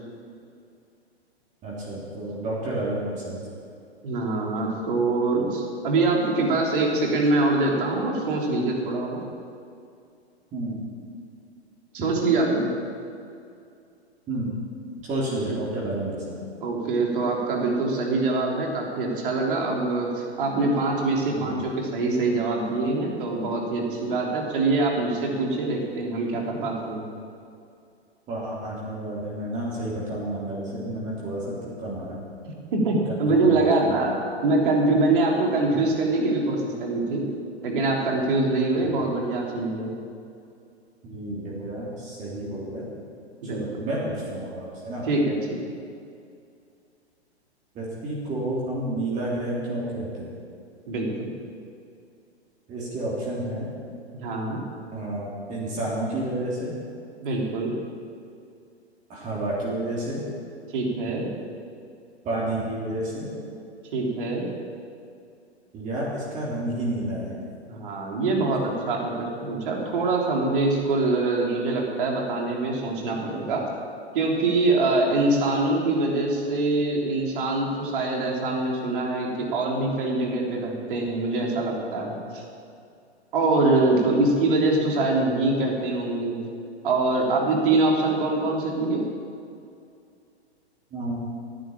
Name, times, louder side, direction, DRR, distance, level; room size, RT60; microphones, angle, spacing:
voice 1, 1.6-3.4 10.5-10.8 14.3-14.5 15.0-16.4 21.3-21.7 28.3-32.2 33.3-34.1 35.7-35.8 38.8-38.9 41.0-42.8 43.4-45.1 47.7-50.3 52.7-53.7 54.9-56.7 59.1-60.2 62.2-63.3 65.7-67.3 90.9-91.2, right 1 dB, 20° right, -6 dB, 3.4 m, -30 dB
voice 2, 4.0-9.2 11.9-12.7 16.6-27.0 32.7-34.1 34.4-37.3 37.6-39.9 43.4-43.6 45.0-45.4 50.9-51.3 54.1-54.6 57.2-57.8 60.7-61.3 63.9-64.5 67.7-73.6 74.1-82.4 83.3-86.4 86.8-89.0, right 2 dB, 50° right, -1 dB, 3.4 m, -24 dB
15.5 x 10.0 x 7.5 m, 2.4 s
figure-of-eight pair, 110°, 33 cm